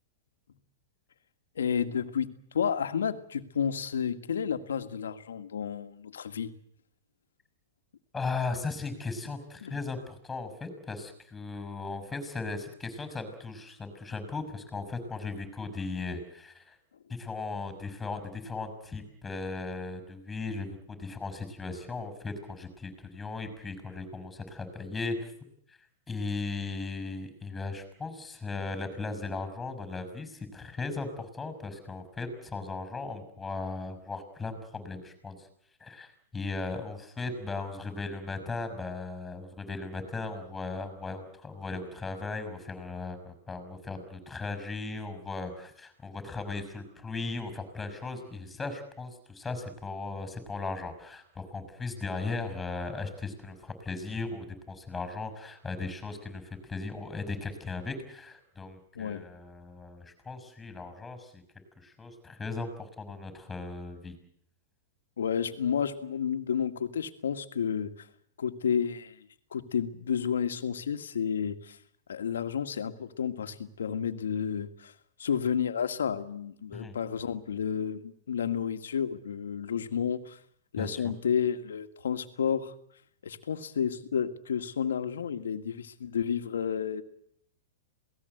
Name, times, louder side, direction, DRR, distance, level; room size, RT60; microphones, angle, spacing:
voice 1, 1.6-2.3 2.5-6.5 9.6-9.8 59.0-59.2 65.2-68.1 68.4-71.8 72.1-74.9 75.2-80.4 80.7-82.7 83.2-87.0, left 7 dB, 85° left, 9 dB, 1.8 m, -31 dB
voice 2, 8.1-16.8 17.1-25.3 25.7-25.8 26.1-35.5 35.8-61.4 61.8-64.2 76.7-76.9 80.8-81.1, left 3 dB, 10° left, 11 dB, 5.9 m, -37 dB
27.5 x 19.0 x 8.0 m, 0.68 s
hypercardioid pair, 115°, 0 cm